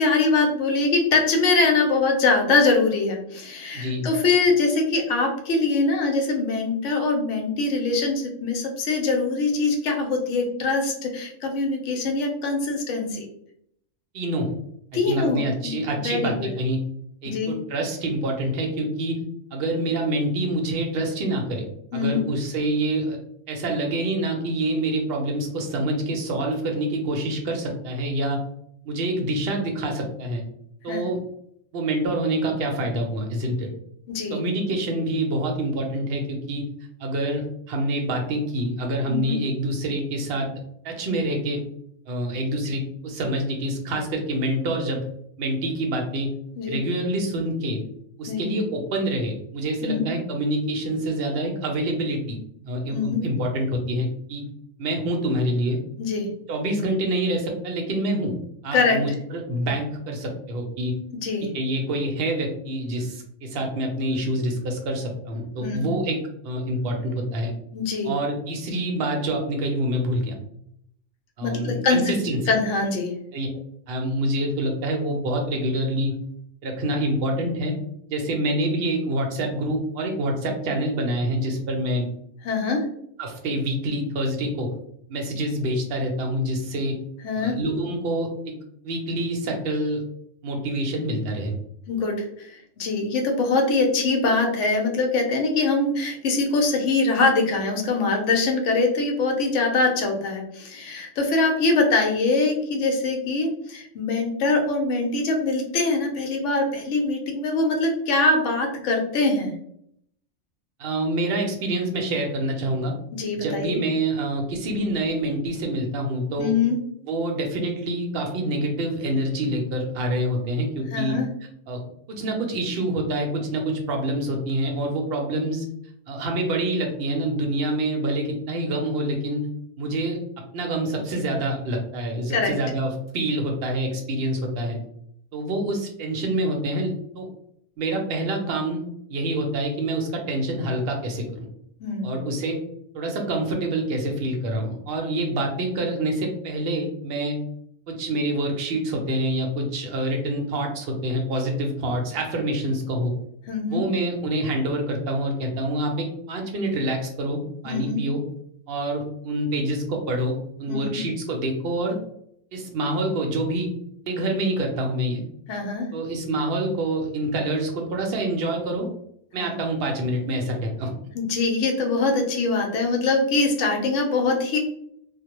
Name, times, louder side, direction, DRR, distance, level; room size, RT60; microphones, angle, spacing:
voice 1, 0.0-13.3 14.9-15.7 16.0-16.5 17.2-17.5 21.9-22.2 30.9-31.1 34.1-34.4 39.1-39.4 46.6-46.8 48.3-48.5 49.8-50.0 52.9-53.2 56.0-56.3 58.7-59.0 61.2-61.5 65.6-66.0 67.7-68.1 71.4-72.1 72.5-73.1 82.4-82.8 87.2-87.6 91.9-109.5 113.2-113.8 116.4-116.8 120.9-121.3 132.3-132.5 141.8-142.2 153.5-153.8 157.6-158.0 160.7-161.0 165.5-165.9 169.3-169.5 171.1-174.6, left 3 dB, 70° left, 2 dB, 0.9 m, -23 dB
voice 2, 3.7-4.1 14.1-14.5 14.9-16.8 17.2-19.1 19.5-21.6 21.9-23.2 23.5-28.4 28.9-30.4 30.8-31.2 31.7-33.7 34.3-36.6 37.0-37.4 37.7-40.5 40.8-41.6 42.1-45.0 45.4-46.3 46.7-47.8 48.2-52.4 52.6-54.4 54.8-55.8 56.5-58.4 58.6-60.9 61.5-67.5 68.0-70.4 71.4-72.4 73.3-73.5 73.9-76.2 76.6-77.7 78.1-82.1 83.2-84.7 85.1-87.0 87.4-88.5 88.8-90.0 90.4-91.5 110.8-112.9 113.4-116.5 117.1-121.2 121.7-121.8 122.1-125.6 126.1-129.4 129.8-130.2 130.5-134.8 135.3-137.3 137.8-138.8 139.1-141.5 142.0-142.6 142.9-147.4 147.9-153.1 153.7-158.2 158.7-162.0 162.5-163.7 164.1-165.2 165.9-168.9 169.3-170.9, right 1 dB, 60° right, 2 dB, 0.7 m, -26 dB
2.3 x 2.1 x 2.9 m, 0.71 s
omnidirectional pair, 1.3 m